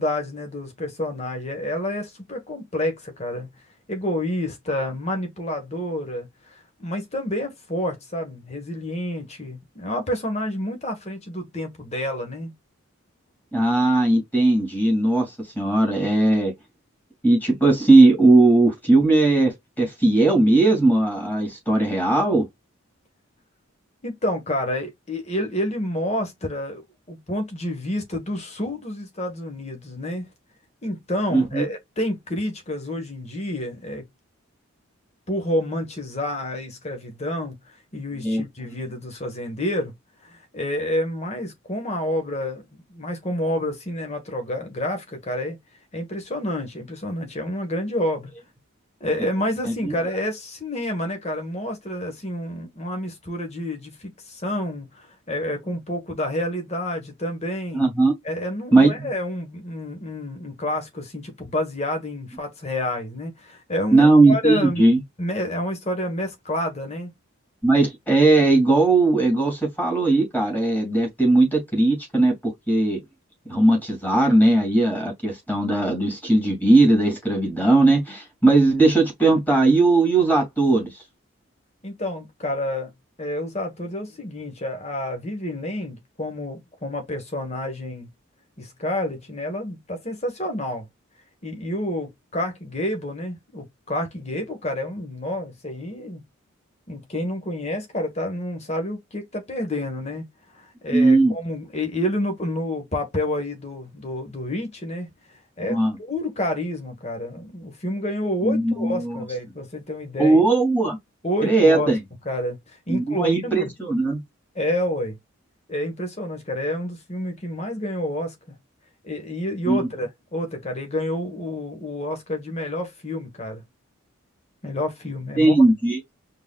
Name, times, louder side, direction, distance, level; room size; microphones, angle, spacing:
voice 1, 0.0-3.5 3.9-12.5 24.0-26.8 27.1-30.3 30.8-34.0 35.3-39.9 40.2-45.6 45.9-48.3 49.0-57.9 58.2-64.9 65.2-67.1 81.8-82.9 83.2-88.1 88.6-90.8 91.4-96.2 96.9-100.3 100.5-105.1 105.6-110.4 111.2-111.9 112.2-113.7 114.5-115.1 115.7-118.3 119.0-123.6 124.6-125.5, left 1 dB, 30° left, 1.5 m, -29 dB
voice 2, 13.5-16.5 17.2-22.5 31.3-31.6 38.2-38.4 49.6-49.9 57.7-58.1 58.7-59.1 63.9-65.0 67.6-73.0 73.5-80.9 100.9-101.3 105.7-105.9 108.4-109.2 110.2-111.0 111.4-112.0 112.9-114.2 119.7-119.8 125.4-126.0, right 2 dB, 10° left, 2.7 m, -18 dB
4.7 x 3.8 x 2.4 m
head